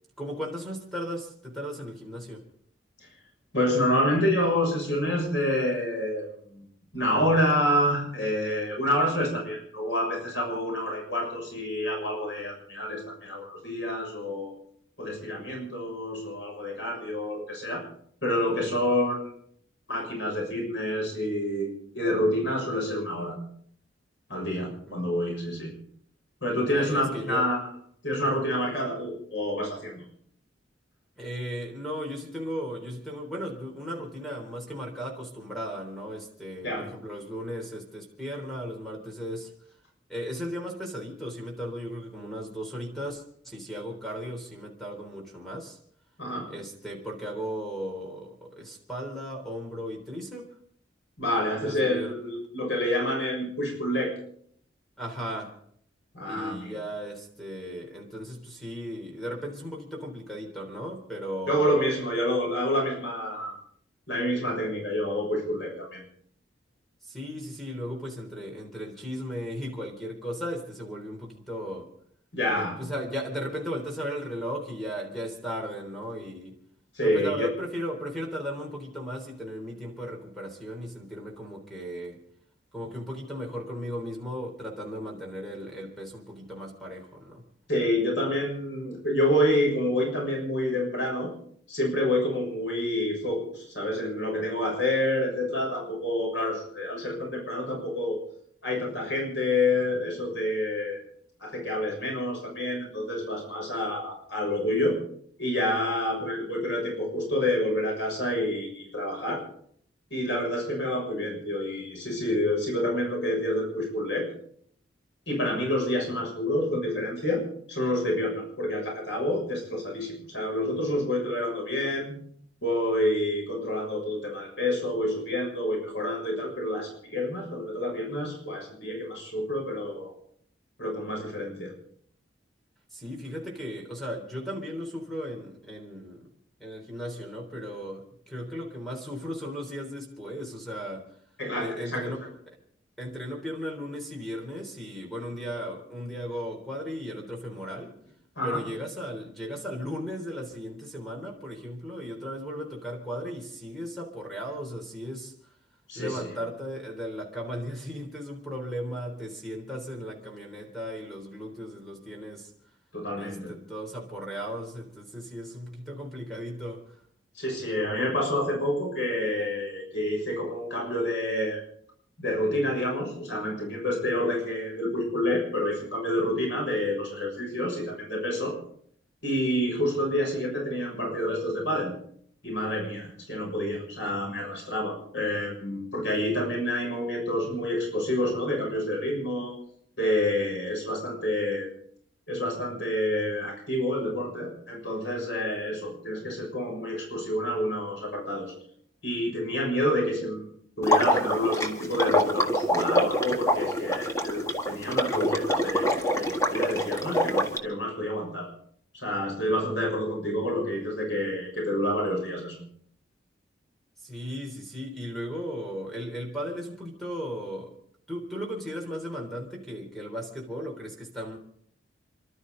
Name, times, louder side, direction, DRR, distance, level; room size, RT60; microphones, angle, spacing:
voice 1, 0.2-2.4 24.9-25.0 26.7-27.5 31.2-39.5 40.1-45.8 46.5-50.5 51.5-52.2 55.0-55.5 56.2-61.9 67.0-71.9 72.5-76.6 77.0-82.2 82.7-87.5 132.9-136.3 136.6-141.1 141.6-142.6 143.0-148.0 148.4-155.3 155.9-162.5 163.2-166.8 214.0-217.8 218.1-221.4, equal, ahead, 0 dB, 3.7 m, -36 dB
voice 2, 3.5-6.7 6.9-14.5 15.0-17.8 18.2-19.3 19.9-21.7 21.9-23.4 24.3-25.7 26.4-27.6 28.0-30.0 36.6-36.9 46.2-46.5 51.2-54.1 56.1-56.8 61.5-63.6 64.1-66.1 72.3-72.8 76.9-77.5 87.7-91.3 91.7-98.2 98.6-101.0 101.4-105.0 105.4-109.4 110.1-114.3 115.3-122.2 122.6-130.1 130.8-131.7 141.4-142.1 148.4-148.6 155.9-156.3 162.9-163.5 167.4-171.6 172.2-178.6 179.2-181.9 182.4-189.5 190.0-191.7 192.3-198.5 199.0-200.4 200.8-208.5 208.9-212.6, left 1 dB, 80° left, 0 dB, 6.9 m, -28 dB
Water / Liquid, 200.8-207.6, equal, 15° left, 1.7 m, -25 dB
28.5 x 12.5 x 4.0 m, 0.63 s
head